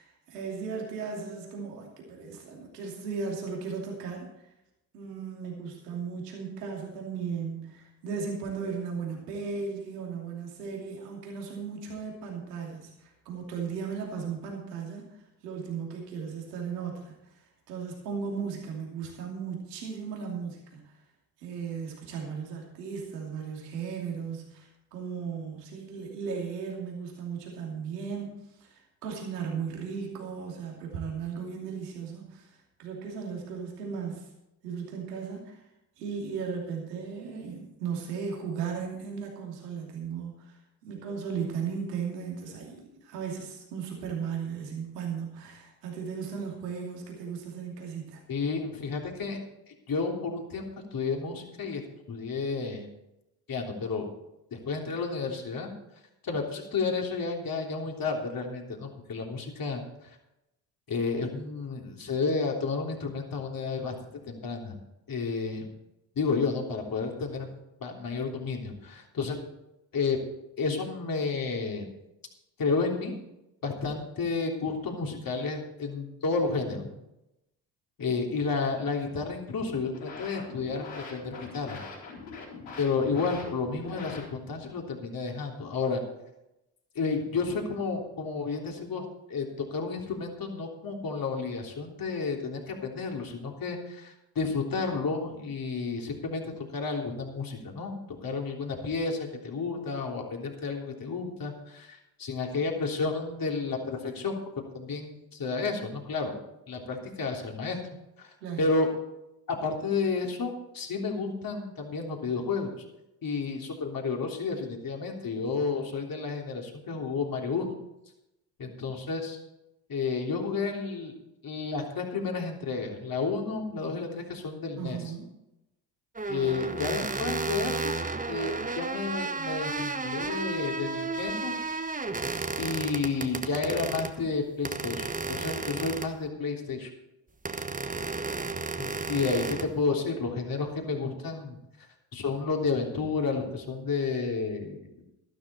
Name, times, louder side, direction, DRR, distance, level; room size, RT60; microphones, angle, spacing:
voice 1, 0.0-4.5 4.9-21.0 21.4-34.3 34.6-35.6 36.0-48.2 108.4-108.7 124.8-125.3, right 6 dB, 85° right, -1 dB, 2.8 m, -36 dB
voice 2, 48.3-49.4 49.7-50.7 50.9-51.8 52.1-52.9 53.5-54.1 54.5-55.7 56.2-59.8 60.9-63.9 64.3-64.8 65.1-65.7 66.1-67.5 67.8-69.4 69.9-70.2 70.6-71.9 72.6-73.2 73.6-76.9 78.0-81.8 82.8-86.0 86.9-97.9 98.2-104.4 104.7-106.3 106.7-107.8 108.2-108.9 109.5-112.7 113.2-117.7 118.6-119.4 119.9-121.1 121.4-125.0 126.3-128.0 128.3-131.5 132.6-136.9 138.8-141.6 142.1-144.9, left 4 dB, 45° left, 1 dB, 3.3 m, -31 dB
sound 1, 79.7-84.7, left 4 dB, 75° left, 4.3 m, -43 dB
sound 2, 126.2-134.1 134.6-136.3 137.5-139.7, right 3 dB, 15° right, 1.2 m, -33 dB
13.0 x 12.0 x 4.3 m, 0.89 s
hypercardioid pair, 50°, 47 cm